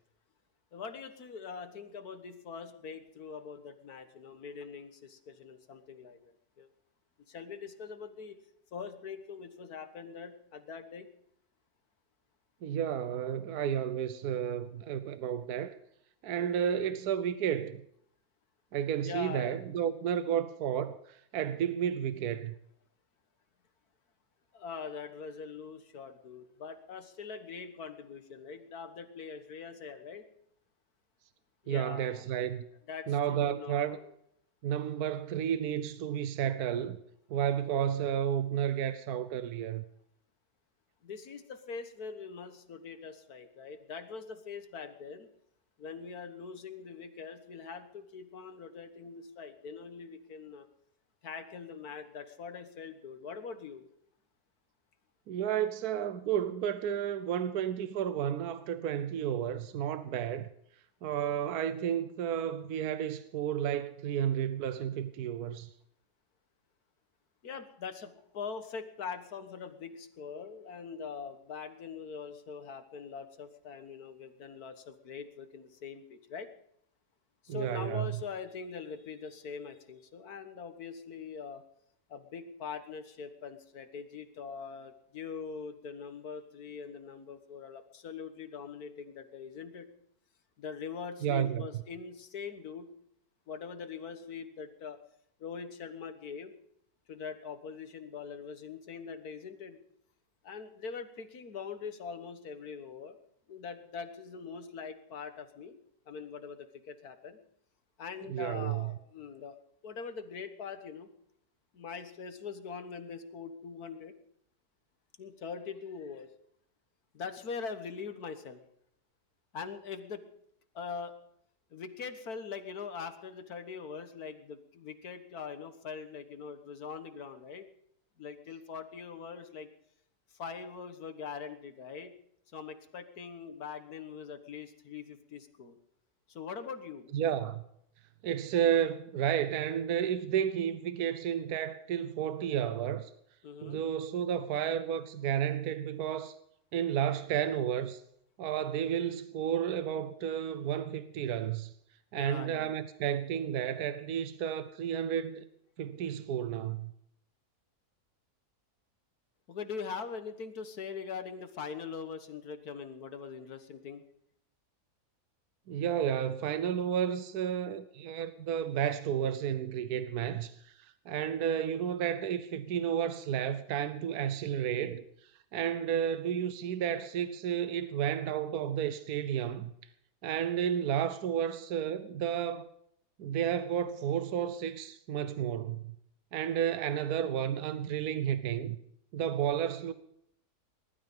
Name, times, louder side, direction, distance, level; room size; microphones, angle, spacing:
voice 1, 0.7-6.7 7.3-8.3 8.7-11.1 16.4-16.6 19.0-19.6 20.1-20.2 24.5-30.3 31.6-32.2 32.9-34.0 41.0-45.3 45.8-50.7 51.2-53.8 67.4-76.5 77.4-81.6 82.1-89.9 90.6-92.9 93.5-95.0 95.4-96.5 97.1-99.8 100.4-103.2 103.5-105.8 106.1-107.4 108.0-109.6 109.8-111.1 111.7-114.1 115.2-116.3 117.1-118.6 119.5-120.2 120.8-121.1 121.7-127.7 128.2-129.7 130.4-132.1 132.5-135.7 136.3-137.1 143.4-143.8 152.2-152.7 159.5-164.0, left 6 dB, 75° left, 1.9 m, -43 dB
voice 2, 12.6-15.8 16.2-17.8 18.7-22.5 31.7-32.6 33.1-34.0 34.6-37.0 37.3-39.8 55.3-60.5 61.0-65.7 77.5-78.1 91.2-91.6 108.3-108.9 137.1-137.6 138.2-143.1 143.6-146.3 146.7-148.0 148.4-151.7 152.1-155.4 155.8-156.9 165.7-179.7 180.2-182.7 183.2-185.9 186.3-188.8 189.1-189.9, right 9 dB, 75° right, 1.3 m, -32 dB
20.0 x 12.5 x 5.4 m
omnidirectional pair, 1.6 m